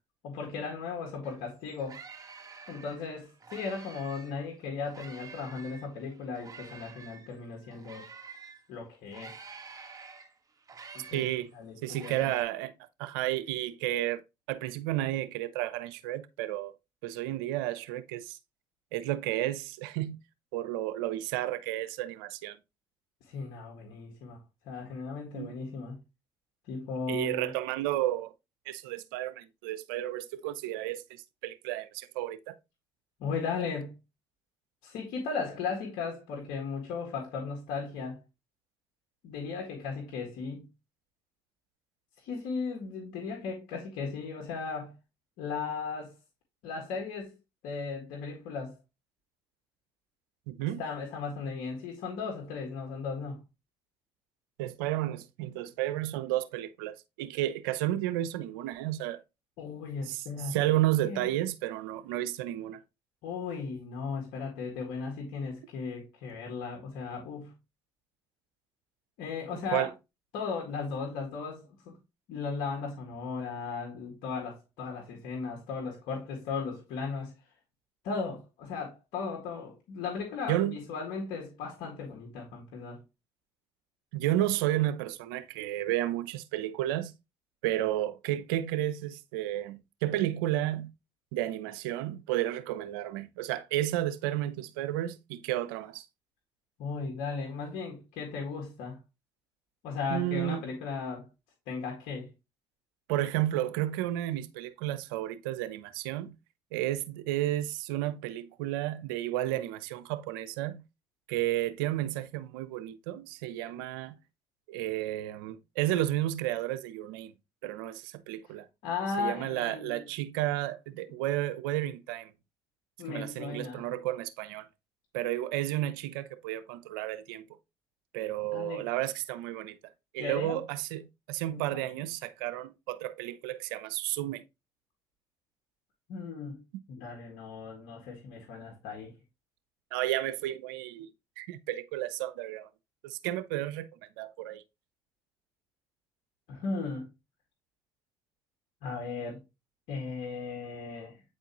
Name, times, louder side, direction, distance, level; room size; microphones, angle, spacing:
voice 1, 0.2-2.0 2.7-8.1 8.7-9.4 10.9-11.3 11.5-12.3 23.3-26.0 26.7-27.5 33.2-34.0 34.8-38.2 39.2-40.7 42.2-45.0 45.4-46.2 46.6-47.3 47.6-48.8 50.8-53.4 59.6-60.6 61.0-61.3 63.2-67.5 69.2-69.9 70.3-72.0 72.3-77.3 78.0-83.0 96.8-99.0 99.8-101.3 101.7-102.3 118.8-120.1 123.0-123.8 128.5-128.9 130.2-130.6 131.6-131.8 136.1-136.6 136.9-139.1 146.5-147.1 148.8-149.4 149.9-151.2, left 5 dB, 75° left, 1.9 m, -36 dB
sound 1, 1.2-1.4 1.6-4.4 4.8-8.7 9.1-12.4, right 5 dB, 30° right, 1.7 m, -49 dB
voice 2, 11.1-11.5 11.8-12.7 13.0-14.2 14.5-16.7 17.0-18.4 18.9-20.2 20.5-22.6 25.3-25.5 27.1-28.3 28.7-32.6 50.5-50.8 54.6-59.2 60.1-60.2 60.5-62.8 69.7-69.9 80.5-80.8 84.1-87.1 87.6-90.9 91.3-96.0 100.1-100.7 103.1-106.3 106.7-110.8 111.3-114.2 114.7-117.3 117.6-118.7 119.2-122.3 123.1-124.7 125.1-127.4 128.1-129.8 130.1-134.4 139.9-142.7 143.0-143.9 144.2-144.6, right 14 dB, 90° right, 0.6 m, -32 dB
8.7 x 4.4 x 3.0 m
supercardioid pair, 65°, 11 cm